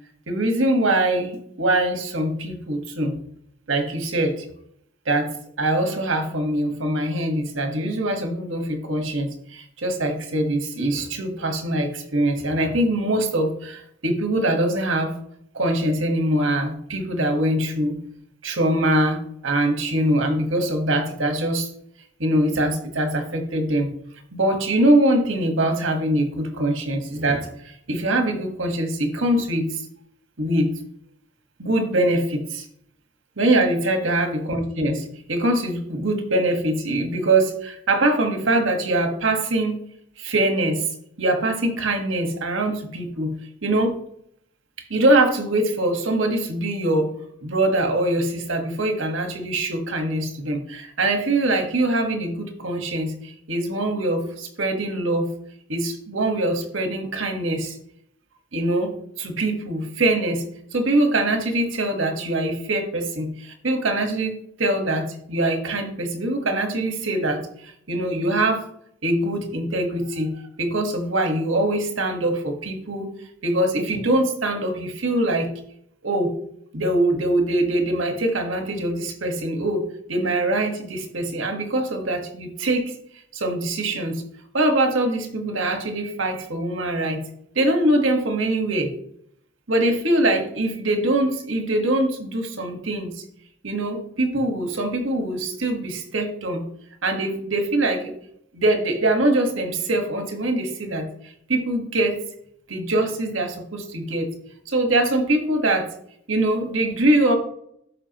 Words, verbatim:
The reason why why some people too, like you said, that I also have from you from my hand is that the reason why some people don't feel conscious, just like I said, is is through personal experience. And I think most of the people that doesn't have conscience anymore are people that went through trauma, and you know, and because of that, it has just, you know, it has it has affected them. But you know, one thing about having a good conscience is that if you have a good conscience, it comes with with good benefits. When you are the type that have a conscience, it comes with good benefits, eh, because apart from the fact that you are passing fairness, you are passing kindness around to people, you know, you don't have to wait for somebody to be your brother or your sister before you can actually show kindness to them. And I feel like you having a good conscience is one way of spreading love, is one way of spreading kindness, you know, to people, fairness. So people can actually tell that you are a fair person. People can actually tell that you are a kind person. People can actually say that, you know, you have a good integrity, because of why you always stand up for people. Because if you don't stand up, you feel like, oh, they will, they, will, they, they, they might take advantage of this person. Oh, they might write this person. And because of that, you take some decisions. What about all these people that actually fight for human rights? They don't know them from anywhere, but they feel like if they don't if they don't do some things, you know, people will some people will still be stepped on, and they, they feel like they, they, they are not just themselves until when they see that people get the justice they are supposed to get. So there are some people that, you know, they grew up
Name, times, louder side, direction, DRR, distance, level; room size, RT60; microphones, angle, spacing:
voice 1, 0.3-3.2 3.7-4.5 5.0-15.1 15.5-18.0 18.4-21.7 22.2-23.9 24.3-29.8 30.4-30.7 31.6-32.6 33.4-39.8 40.2-40.8 41.2-44.0 44.9-47.1 47.4-55.3 55.7-57.8 58.5-60.4 60.7-68.7 69.0-73.1 73.4-75.5 76.0-76.3 76.7-82.9 83.3-84.2 84.5-87.2 87.5-88.9 89.7-93.1 93.6-96.6 97.0-98.1 98.5-102.2 102.7-104.3 104.7-105.9 106.3-107.4, right 1 dB, 85° right, 5 dB, 1.5 m, -23 dB
12.5 x 4.9 x 3.0 m, 0.70 s
head